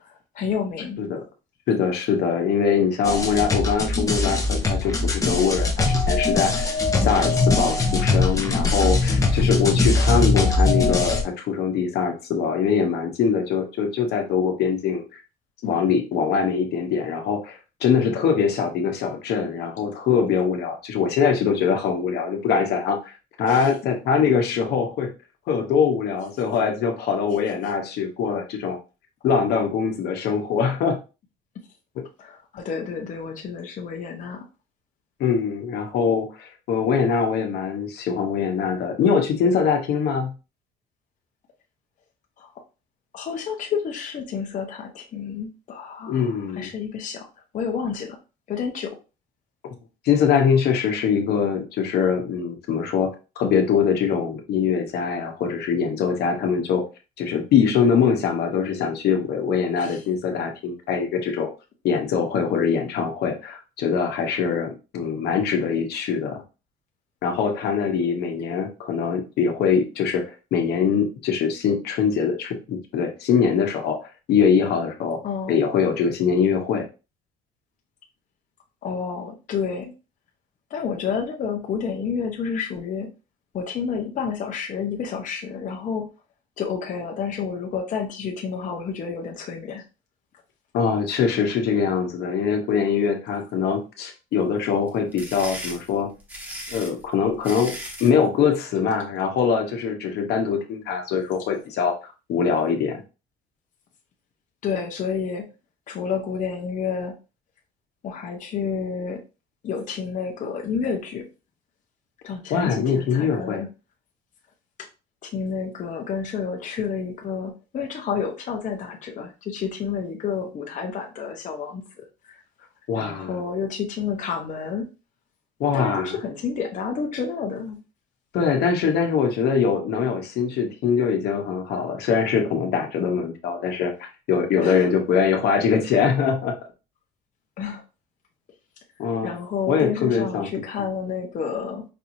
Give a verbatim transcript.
很有名。是的，是的，是的，因为你像莫扎，我刚才说莫扎特，他就不是德国人，他之前是在萨尔茨堡出生，然后就是我去看过他那个他出生地萨尔茨堡，因为也蛮近的，就就就在德国边境往里往外面一点点，然后真的是特别小的一个小镇，然后特别无聊，就是我现在去都觉得很无聊，就不敢想象他在他那个时候会会有多无聊，所以后来就跑到维也纳去过了这种浪荡公子的生活。啊，对对对，我去的是维也纳。嗯，然后呃，维也纳我也蛮喜欢维也纳的。你有去金色大厅吗？好像去的是金色塔厅吧，还嗯，是一个小的，我也忘记了，有点久。金色大厅确实是一个，就是嗯，怎么说，特别多的这种音乐家呀，或者是演奏家，他们就就是毕生的梦想吧，都是想去维维也纳的金色大厅开一个这种演奏会或者演唱会，觉得还是嗯蛮值得一去的。然后他那里每年可能也会，就是每年就是新春节的春，不对，新年的时候，一月一号的时候嗯，也会有这个新年音乐会。哦，对，但我觉得这个古典音乐就是属于我听了半个小时、一个小时，然后就 OK 了。但是我如果再继续听的话，我会觉得有点催眠。啊，确实是这个样子的，因为古典音乐它可能有的时候会比较怎么说，呃，可能可能没有歌词嘛，然后了就是只是单独听它，所以说会比较无聊一点。对，所以除了古典音乐，我还去有听那个音乐剧，像前哇，几天你也听音乐会？才跟听那个跟舍友去了一个，因为正好有票在打折，就去听了一个舞台版的《小王子》，然哇后又去听了《卡门》，但是都是哇，很经典，大家都知道的。对，但是但是我觉得有能有心去听就已经很好了，虽然是可能打折的门票，但是有有的人就不愿意花这个钱。嗯，然后我也电视特别上去看想去听。了那个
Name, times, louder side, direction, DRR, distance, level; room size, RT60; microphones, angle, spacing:
voice 1, 0.0-1.0 23.5-23.7 24.2-24.3 32.2-34.4 42.4-42.5 43.1-47.3 47.5-48.2 48.5-49.0 59.8-60.0 75.2-75.5 78.8-79.9 80.7-83.1 83.5-86.1 86.6-89.8 104.6-105.5 105.9-107.1 108.0-109.2 109.6-111.3 112.2-113.7 115.2-122.4 123.0-124.9 125.7-127.8 134.6-134.9 137.6-137.8 139.2-141.9, left 6 dB, 50° left, 1 dB, 0.9 m, -30 dB
voice 2, 1.7-15.2 15.6-25.1 25.5-28.8 29.2-31.0 35.2-40.3 46.1-46.7 50.0-53.1 53.4-56.8 57.2-61.5 61.8-66.4 67.2-70.2 70.5-74.0 74.3-75.2 75.5-76.8 90.7-96.1 96.7-97.7 98.0-101.9 102.3-103.0 112.5-113.6 122.9-123.4 125.6-126.1 128.3-136.5 139.0-139.3 139.7-140.5, left 6 dB, 75° left, 3 dB, 1.1 m, -23 dB
sound 1, 3.0-11.2, left 3 dB, 20° left, 0.9 m, -21 dB
sound 2, 94.9-98.2, equal, 10° right, 1.3 m, -36 dB
5.3 x 2.9 x 2.7 m, 0.30 s
cardioid pair, 110°, 17 cm